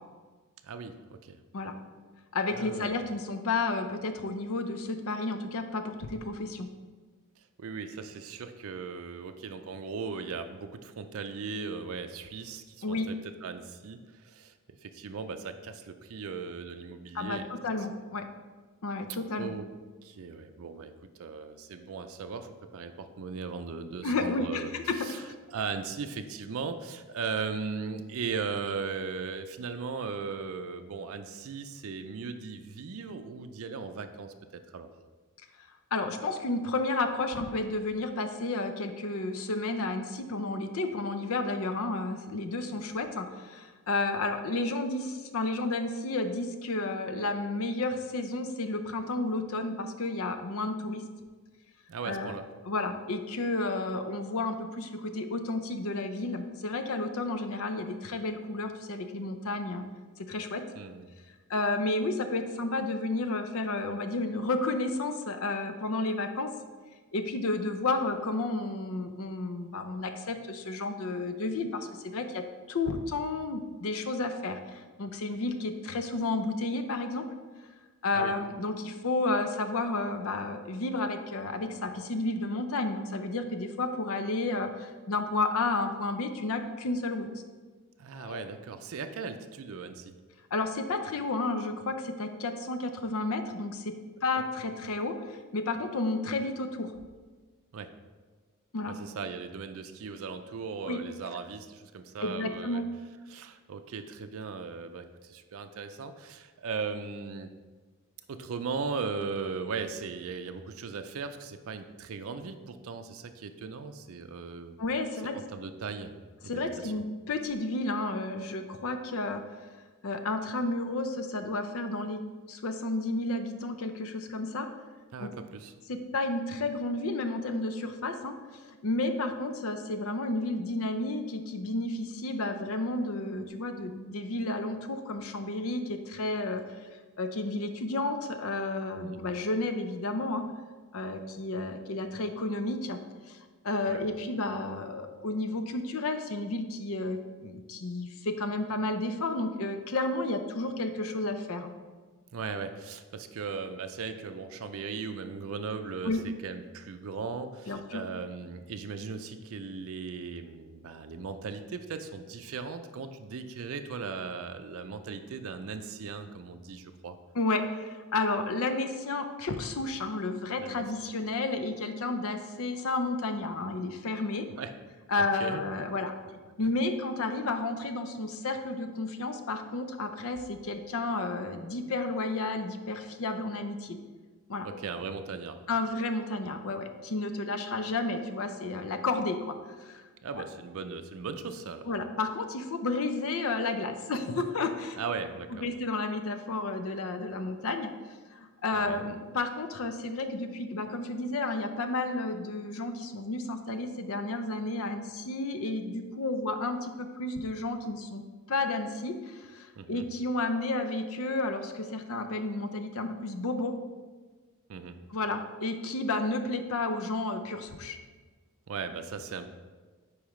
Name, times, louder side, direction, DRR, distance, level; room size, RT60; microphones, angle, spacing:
voice 1, 0.6-1.4 2.5-3.0 7.6-17.6 19.4-19.7 20.0-25.2 25.5-34.9 51.9-52.4 60.8-61.1 78.1-78.3 88.0-90.1 94.3-94.4 97.7-97.9 98.9-102.8 103.3-107.5 108.3-114.8 115.3-116.1 116.4-116.9 125.1-125.7 139.0-139.2 143.9-144.0 152.3-167.2 170.6-170.8 174.6-174.7 175.2-175.6 184.6-185.7 190.2-191.9 195.0-195.6 198.7-199.0 209.8-210.1 214.7-215.0 218.7-219.5, right 5 dB, 65° right, 8 dB, 0.4 m, -38 dB
voice 2, 2.3-6.7 12.8-13.1 17.1-18.3 18.8-19.5 24.0-25.3 35.9-51.0 52.0-52.4 52.7-59.8 60.2-60.6 61.5-66.5 67.1-77.3 78.0-87.3 88.2-88.5 90.5-96.9 98.7-99.0 100.9-101.0 102.2-102.8 114.8-115.3 116.4-119.4 120.0-122.2 122.5-124.7 125.2-125.3 125.9-136.6 137.2-140.4 140.9-143.0 143.3-143.4 143.6-151.7 152.5-152.6 156.0-156.2 157.7-158.0 167.3-174.5 175.1-176.1 176.6-184.0 184.5-184.7 185.7-189.6 189.8-190.0 190.3-190.4 191.9-195.0 195.5-197.9 198.3-213.7 215.1-218.0, left 2 dB, 65° left, 8 dB, 0.6 m, -32 dB
8.5 x 4.7 x 3.1 m, 1.4 s
head